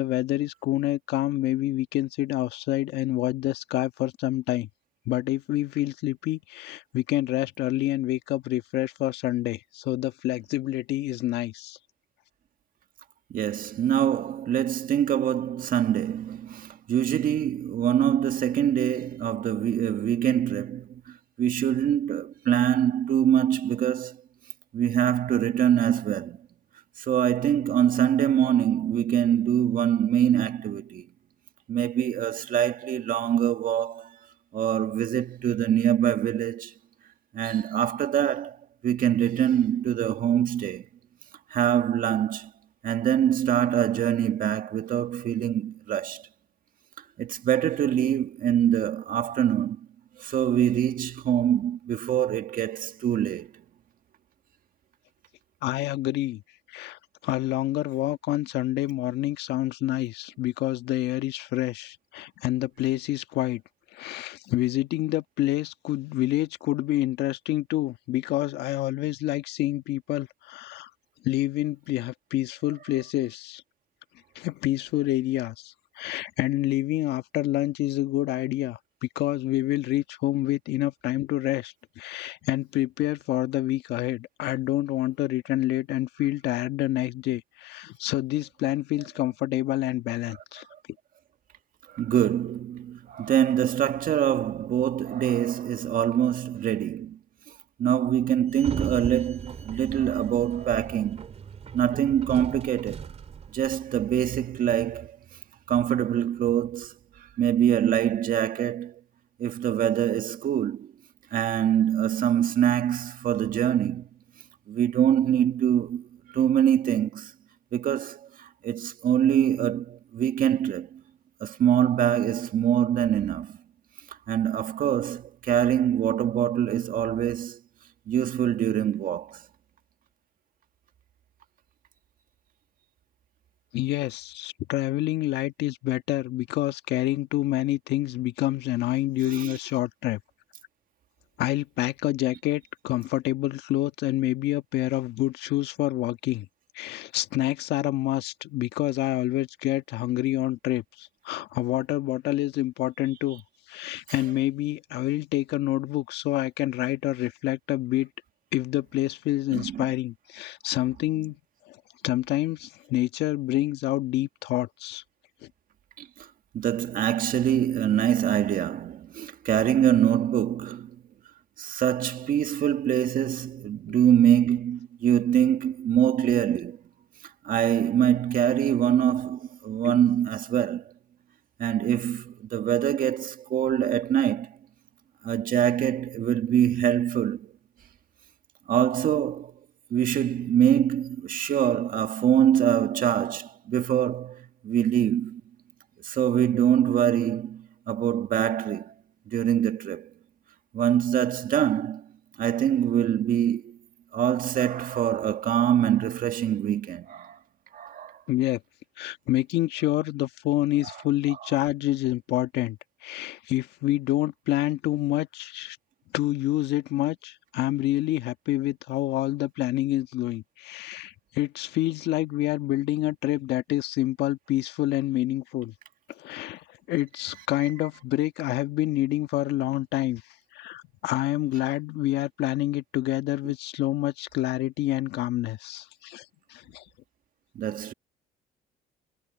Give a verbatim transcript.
weather is cool and calm, maybe we can sit outside and watch the sky for some time. But if we feel sleepy, we can rest early and wake up refreshed for Sunday. So the flexibility is nice. Yes, now let's think about Sunday. Usually, one of the second day of the we- uh, weekend trip, we shouldn't uh, plan too much because we have to return as well. So, I think on Sunday morning, we can do one main activity, maybe a slightly longer walk or visit to the nearby village, and after that, we can return to the homestay, have lunch, and then start our journey back without feeling rushed. It's better to leave in the afternoon so we reach home before it gets too late. I agree. A longer walk on Sunday morning sounds nice because the air is fresh and the place is quiet. Visiting the place could village could be interesting too because I always like seeing people live in pe- peaceful places, peaceful areas. And leaving after lunch is a good idea because we will reach home with enough time to rest and prepare for the week ahead. I don't want to return late and feel tired the next day. So this plan feels comfortable and balanced. Good. Then the structure of both days is almost ready. Now we can think a lit- little about packing. Nothing complicated, just the basic like comfortable clothes, maybe a light jacket if the weather is cool, and uh, some snacks for the journey. We don't need to too many things because it's only a weekend trip. A small bag is more than enough. And of course, carrying water bottle is always useful during walks. Yes, traveling light is better because carrying too many things becomes annoying during a short trip. I'll pack a jacket, comfortable clothes, and maybe a pair of good shoes for walking. Snacks are a must because I always get hungry on trips. A water bottle is important too. And maybe I will take a notebook so I can write or reflect a bit if the place feels inspiring. Something sometimes nature brings out deep thoughts. That's actually a nice idea. Carrying a notebook, such peaceful places do make you think more clearly. I might carry one of one as well. And if the weather gets cold at night, a jacket will be helpful. Also, we should make sure our phones are charged before we leave so we don't worry about battery during the trip. Once that's done, I think we'll be all set for a calm and refreshing weekend. Yes, making sure the phone is fully charged is important. If we don't plan too much to use it much, I'm really happy with how all the planning is going. It feels like we are building a trip that is simple, peaceful, and meaningful. It's kind of break I have been needing for a long time. I am glad we are planning it together with so much clarity and calmness. That's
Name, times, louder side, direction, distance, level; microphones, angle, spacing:
voice 1, 0.0-4.7 5.0-11.8 55.6-56.4 56.7-63.6 63.9-70.9 71.2-73.6 74.3-90.6 133.7-140.2 141.4-146.5 146.7-153.4 153.7-158.1 158.5-161.4 161.7-161.8 162.0-165.0 173.9-174.0 179.8-179.9 208.3-208.6 209.0-215.8 216.1-225.7 226.1-230.2 230.5-236.8, left 15 dB, 80° left, 1.5 m, -27 dB
voice 2, 13.3-24.2 24.7-26.4 27.1-31.0 31.7-34.1 34.5-36.7 37.3-38.6 38.8-40.9 41.5-42.5 42.8-46.2 47.2-49.9 50.2-53.5 91.9-97.2 97.8-101.3 101.7-103.1 103.5-105.2 105.7-106.9 107.4-109.0 109.4-110.9 111.3-114.1 114.7-116.1 116.3-117.3 117.7-121.0 121.4-123.6 124.3-127.6 128.1-129.4 139.2-139.6 159.5-159.8 166.0-166.3 166.5-170.9 171.6-176.8 177.4-180.8 181.6-184.6 185.2-187.5 188.7-189.5 189.9-195.4 196.0-198.9 199.3-200.1 200.7-202.1 202.4-203.8 204.1-207.4 207.7-208.2 210.8-210.9 237.6-237.9, right 10 dB, 55° right, 1.8 m, -24 dB
Sliding door, 98.5-103.7, right 6 dB, 40° right, 3.0 m, -38 dB
cardioid pair, 110°, 17 cm